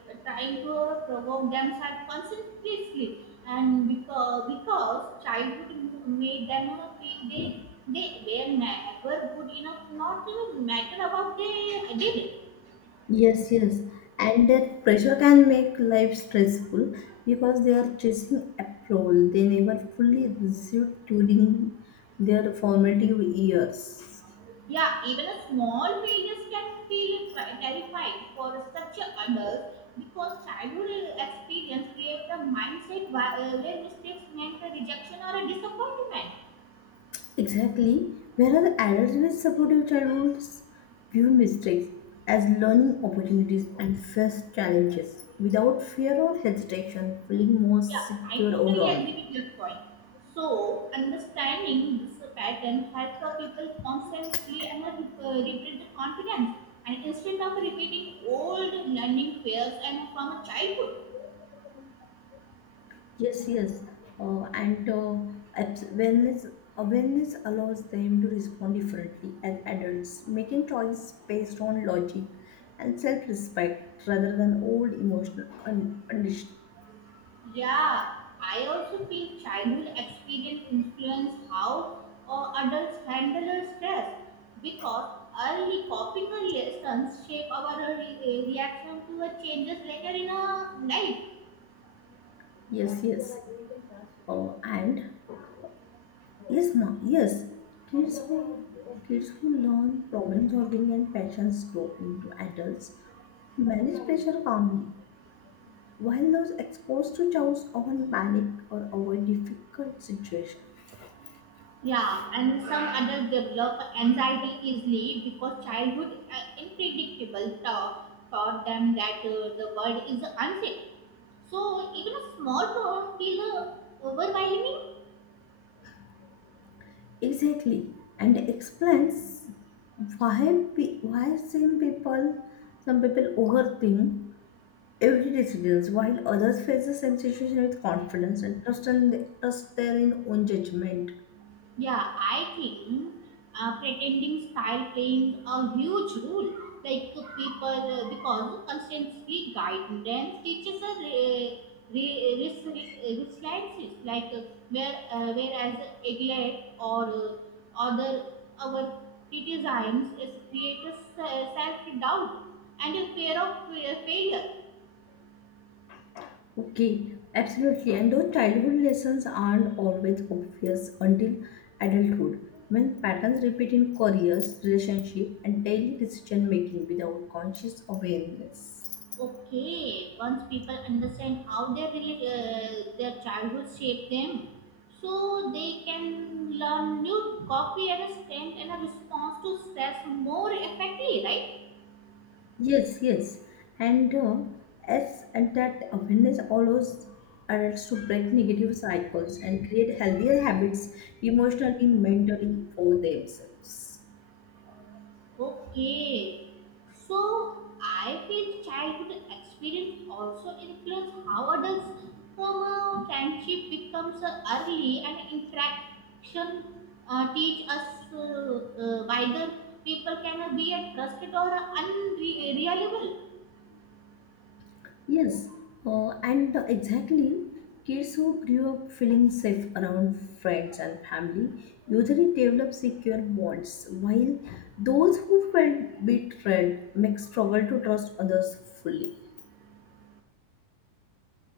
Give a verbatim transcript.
trying to provoke themselves consistently, and because because childhood m- made them uh, feel they they were never good enough, not even matter about they did it. Yes, yes. And that pressure can make life stressful because they are chasing approval they never fully received during their formative years. Yeah, even a small failures can feel ter- terrifying for such a adults because childhood experience creates a mindset where, uh, where mistakes meant a rejection or a disappointment. Exactly. Whereas adults with supportive childhoods view mistakes as learning opportunities and face challenges without fear or hesitation, feeling more Yeah, I secure totally agree overall. with your point. So, understanding this pattern helps the people constantly and uh, rebuild confidence, and instead of repeating old learning fears and from a childhood. Yes, yes. Uh, and uh, abs- awareness, awareness allows them to respond differently as adults, making choice based on logic and self respect rather than old emotional con- conditioning. Yeah, I also feel childhood experience influence how uh, adults handle stress because early coping lessons shape our re- reaction to a changes later in a life. Yes, yes. Uh, and yes, ma- yes. Kids who kids who learn problem solving and passions grow into adults who manage pressure calmly, while those exposed to chaos often panic or avoid difficult situations. Yeah, and some adults develop anxiety easily because childhood uh, unpredictable taught, taught them that uh, the world is unsafe. So even a small problem feel uh, overwhelming. Exactly, and explains why pe- why some people some people overthink every decisions while others face the same situation with confidence and trust and trust their in own judgment. Yeah, I think uh, pretending style plays a huge role. Like uh, people, uh, because constantly guidance teaches a re- re- res- resilience, like uh, where uh, whereas neglect or uh, other our criticisms is create a self doubt and a fear of uh, failure. Okay, absolutely. And those childhood lessons aren't always obvious until adulthood, when patterns repeat in careers, relationship, and daily decision making without conscious awareness. Okay, once people understand how their rela- uh, their childhood shaped them, so they can learn new copy and a strength and a response to stress more effectively, right? Yes, yes, and uh, as and that awareness allows adults to break negative cycles and create healthier habits emotionally, mentally for themselves. Okay, so I feel childhood experience also influence how adults from a friendship becomes uh, early and interaction uh, teach us uh, uh, whether people can uh, be a trusted or unreliable. Yes, uh, and uh, exactly, kids who grew up feeling safe around friends and family usually develop secure bonds, while those who felt betrayed may struggle to trust others fully.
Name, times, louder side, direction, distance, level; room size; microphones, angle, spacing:
voice 1, 0.3-3.1 3.5-7.5 7.9-12.3 24.7-29.6 30.2-36.3 47.9-49.8 50.4-56.5 56.9-60.9 77.5-78.1 78.4-81.9 82.3-84.1 84.6-85.1 85.3-91.1 111.8-117.9 118.3-120.7 121.5-123.6 124.0-124.8 141.8-143.1 143.5-151.5 151.9-154.4 154.7-156.5 156.8-157.3 157.8-158.2 158.6-158.9 159.3-160.3 160.5-160.9 161.2-162.3 162.8-164.4 179.2-184.4 185.0-191.4 205.4-206.3 207.1-207.5 207.8-208.9 209.6-211.8 212.4-213.6 213.9-215.7 216.2-216.6 217.1-217.8 218.1-219.5 219.9-223.1 235.1-235.2, right 5 dB, 75° right, 1.6 m, -30 dB
voice 2, 13.1-21.8 22.2-24.2 37.1-40.5 41.1-41.9 42.3-48.0 48.4-49.0 54.6-54.8 61.8-61.9 63.2-66.5 66.8-72.3 72.8-76.5 77.5-77.6 92.7-95.7 96.5-97.5 97.9-102.9 103.6-104.9 106.0-110.6 111.0-111.1 127.2-127.9 128.2-129.5 130.0-132.4 132.9-134.3 135.0-141.2 165.9-172.4 172.7-178.5 192.6-193.4 193.8-194.5 194.8-197.1 197.5-203.4 203.6-203.9 225.1-225.5 225.8-227.5 227.9-238.6 238.9-239.1, left 11 dB, 80° left, 1.9 m, -26 dB
14.0 x 6.7 x 6.8 m
omnidirectional pair, 3.9 m